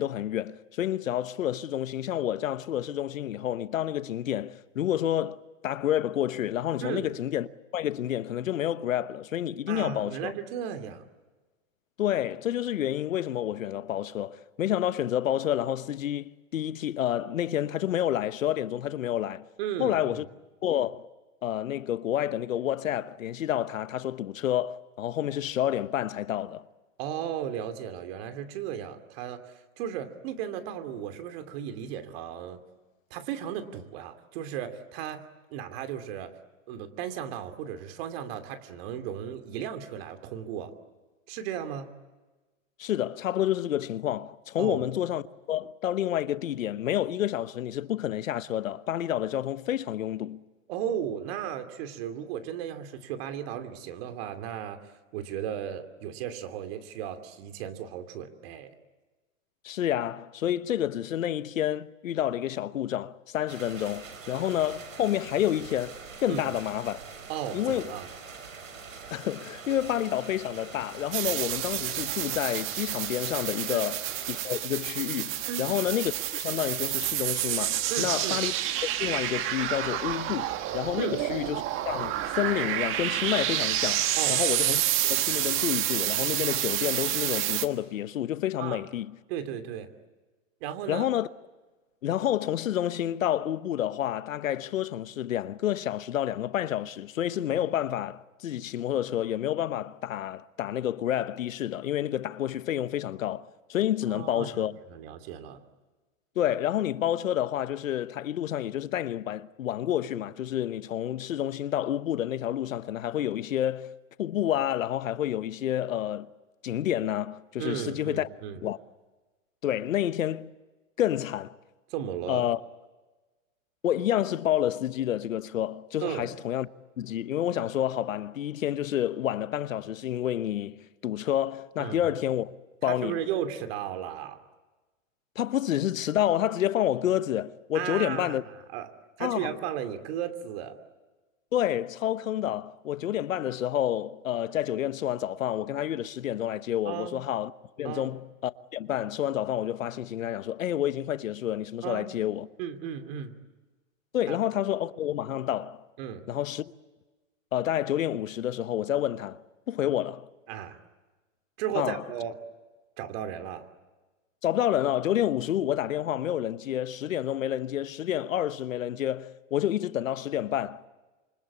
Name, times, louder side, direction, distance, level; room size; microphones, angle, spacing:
voice 1, 0.0-7.5 7.7-10.3 12.0-19.4 19.8-20.2 20.6-21.0 21.4-26.6 42.8-50.4 59.6-67.0 67.5-67.9 69.1-74.0 74.3-78.5 78.8-89.2 90.9-91.3 92.0-104.8 106.4-113.9 114.2-116.3 116.6-118.3 118.6-118.8 119.6-120.5 121.0-121.5 122.3-122.6 123.8-126.7 127.0-132.5 132.8-133.2 135.3-138.4 139.2-139.5 141.5-147.5 147.8-152.5 154.1-155.8 156.3-156.6 157.5-159.4 159.7-160.3 161.7-162.0 164.4-170.9, left 11 dB, 80° left, 1.1 m, -29 dB
voice 2, 9.7-11.0 19.6-20.2 27.0-32.6 33.1-35.2 35.5-36.3 36.7-40.7 41.3-41.9 44.6-44.8 50.7-58.7 66.3-66.4 67.3-68.1 73.7-73.9 75.5-75.7 77.9-78.4 81.0-81.2 84.2-84.4 88.6-88.8 89.3-89.9 90.6-91.0 104.1-104.5 104.9-105.6 117.6-118.6 121.9-122.5 126.0-126.3 131.8-132.0 132.8-134.4 137.7-138.9 139.2-140.8 146.8-147.1 147.8-148.1 151.8-152.1 152.6-153.4 154.3-154.4 156.0-156.2 160.5-160.8 161.6-162.3 163.0-163.6, right 9 dB, 50° right, 2.7 m, -35 dB
sound 1, 63.5-74.4, right 5 dB, 90° right, 6.0 m, -44 dB
sound 2, 71.1-87.7, right 13 dB, 30° right, 1.5 m, -29 dB
27.5 x 24.5 x 8.5 m
hypercardioid pair, 135°, 39 cm